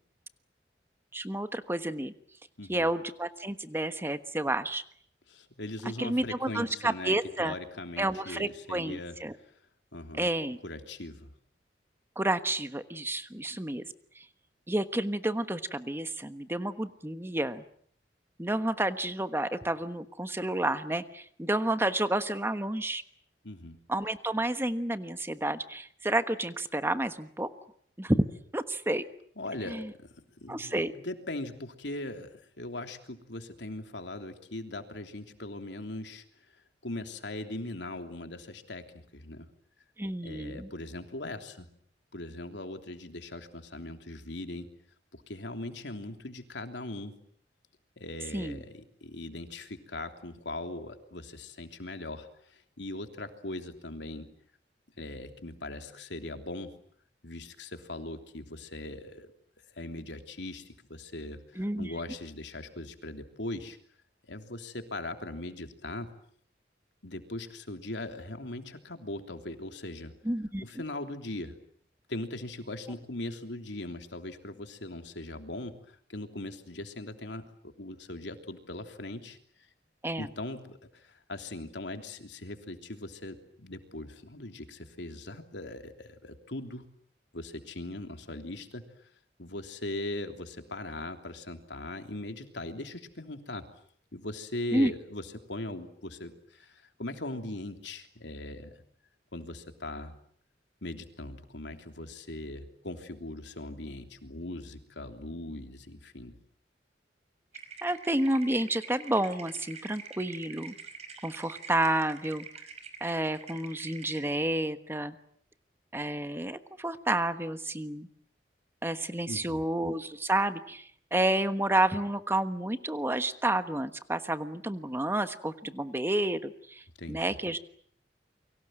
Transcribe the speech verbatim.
Tinha uma outra coisa nele, que é Uhum. o de quatrocentos e dez hertz eu acho. Eles usam Aquilo a me deu uma dor de frequência, né, que cabeça é uma teoricamente seria frequência. aham, É. curativa. Curativa, isso, isso mesmo. E aquilo me deu uma dor de cabeça, me deu uma agonia, me deu uma vontade de jogar eu estava no com o celular, né, me deu uma vontade de jogar o celular longe. Uhum. Aumentou mais ainda a minha ansiedade. Será que eu tinha que esperar mais um pouco? Não sei. Olha, Não sei. depende, porque eu acho que o que você tem me falado aqui dá pra gente pelo menos começar a eliminar alguma dessas técnicas, né. Eh, Hum. por exemplo essa, por exemplo a outra de deixar os pensamentos virem, porque realmente é muito de cada um, Sim. eh, identificar com qual você se sente melhor. E outra coisa também, eh, que me parece que seria bom, visto que você falou que você é imediatista e que você não Uhum. gosta de deixar as coisas pra depois, é você parar pra meditar depois que o seu dia realmente acabou talvez, ou seja, no Uhum. final do dia. Tem muita gente que gosta no começo do dia, mas talvez pra você não seja bom, porque no começo do dia você ainda tem a o seu dia todo pela frente. É. Então, assim, então é de se se refletir você depois, no final do dia que você fez exata eh, tudo que você tinha na sua lista, você você parar pra sentar e meditar. E deixa eu te perguntar, e Hum. você você põe al você como é que é o ambiente, eh, quando você tá meditando? Como é que você configura o seu ambiente? Música, luz, enfim? Ah, eu tenho um ambiente até bom, assim, tranquilo, confortável, eh, com luz indireta, eh, é confortável, assim, é Uhum. silencioso, sabe. Eh, eu morava em um local muito agitado antes, que passava muita ambulância, corpo de bombeiro, né, Entendi. que a gen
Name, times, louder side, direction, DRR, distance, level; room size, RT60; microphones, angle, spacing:
voice 1, 1.1-2.1 2.7-4.8 6.0-7.5 8.0-9.3 10.1-10.6 12.2-13.8 14.1-14.2 14.7-17.6 18.4-23.0 23.9-27.5 28.0-28.3 28.5-29.0 29.6-29.9 30.5-30.9 40.0-40.7 48.3-48.6 61.5-61.9 70.2-70.6 80.0-80.3 94.7-94.9 107.8-110.7 111.2-112.5 113.0-115.2 115.9-118.1 118.8-127.6, right 1 dB, 15° right, 10 dB, 1.3 m, -30 dB
voice 2, 2.6-2.9 5.3-9.2 9.9-10.3 10.6-11.3 23.4-23.8 29.4-36.2 36.8-39.5 40.2-41.7 42.1-44.7 45.1-47.1 48.0-54.3 55.0-56.8 57.2-59.3 59.7-63.8 64.3-66.1 67.0-70.1 70.6-71.5 72.1-79.4 80.2-86.9 87.3-88.9 89.4-93.6 94.1-95.2 95.5-98.8 99.3-100.1 100.8-106.3 119.3-119.6 127.0-127.2, left 2 dB, 85° left, 6 dB, 3.2 m, -40 dB
sound 1, 107.5-114.2, right 5 dB, 35° right, 5.3 m, -46 dB
29.5 x 24.0 x 7.7 m, 0.62 s
head